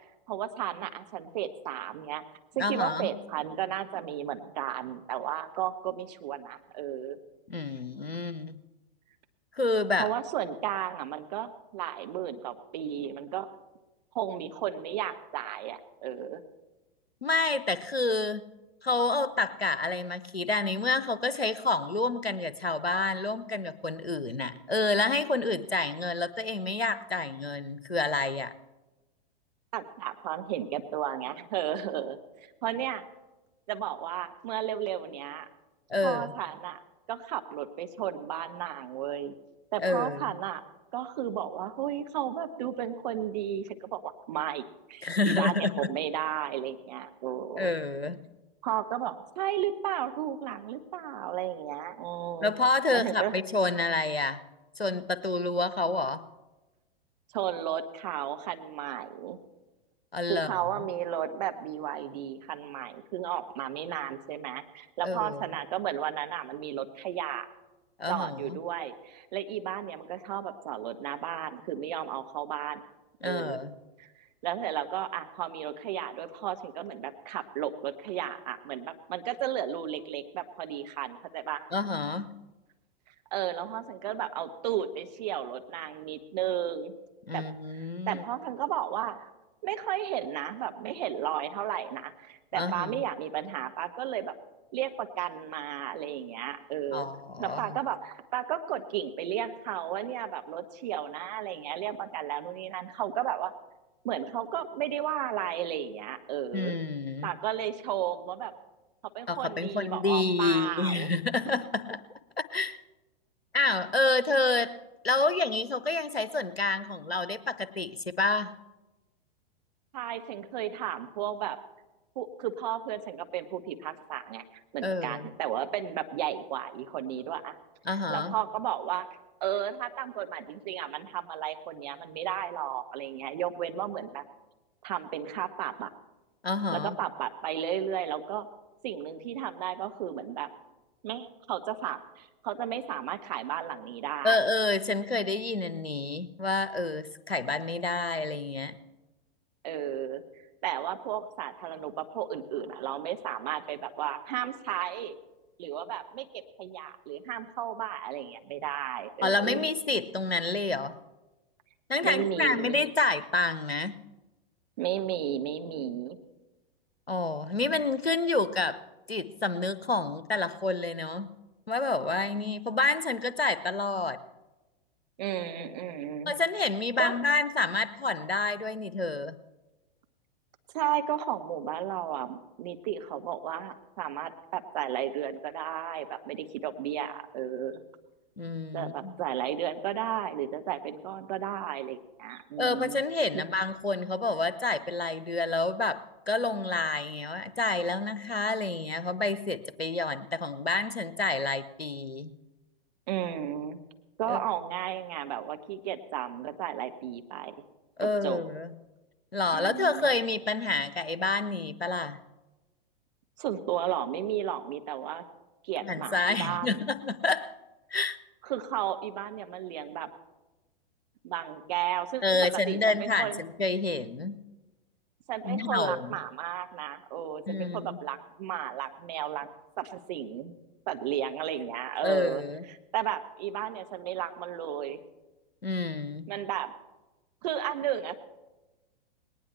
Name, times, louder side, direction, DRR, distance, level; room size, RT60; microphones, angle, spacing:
voice 1, 0.3-2.2 2.5-7.2 10.0-13.5 14.1-16.4 29.7-32.2 32.6-33.0 33.7-35.5 36.0-36.8 37.1-39.3 39.7-40.6 40.9-47.7 48.6-52.5 52.9-53.3 57.3-59.4 60.3-67.4 68.1-72.8 73.2-73.6 74.0-74.1 74.4-81.7 83.3-86.9 87.3-87.4 87.8-89.2 89.6-94.3 94.7-97.1 97.4-103.5 104.0-106.8 107.2-108.5 109.1-111.1 119.9-121.6 122.1-124.4 124.7-127.6 127.9-129.1 129.4-134.2 134.8-135.9 136.7-138.5 138.8-140.5 141.0-144.4 149.6-150.2 150.6-155.2 155.6-156.3 156.6-159.6 162.0-162.8 164.8-166.2 175.2-176.4 177.0-177.1 180.7-187.8 188.7-193.0 193.3-193.4 203.1-203.8 204.2-207.5 208.0-208.4 209.5-210.1 213.4-215.2 215.6-216.8 218.4-220.1 221.2-223.4 225.3-229.5 229.8-230.5 230.9-232.4 232.7-235.0 236.3-236.7 237.4-238.1, right 11 dB, 45° right, 7 dB, 1.2 m, -33 dB
voice 2, 2.6-3.1 7.5-8.6 9.6-10.1 17.2-18.5 18.8-28.5 35.9-36.3 39.8-40.3 45.0-45.8 47.5-48.2 52.4-54.4 54.8-56.2 60.1-60.5 60.8-60.9 65.0-65.5 68.0-68.6 73.2-73.7 81.7-82.4 87.3-88.2 92.5-93.0 96.9-97.8 106.5-107.3 109.3-112.0 112.4-112.8 113.5-114.7 115.0-118.5 124.8-125.3 127.9-128.4 136.4-137.0 144.2-148.8 159.2-161.0 161.9-163.9 167.1-168.8 169.1-171.3 171.7-174.2 176.3-179.4 188.4-189.1 192.6-202.4 204.3-204.4 208.0-208.7 209.3-212.2 215.8-217.5 217.9-218.2 222.2-224.4 225.4-226.2 227.5-228.0 232.0-232.6 235.6-236.3, left 3 dB, 90° left, 15 dB, 0.8 m, -29 dB
20.0 x 19.0 x 3.3 m, 1.1 s
figure-of-eight pair, 105°, 30 cm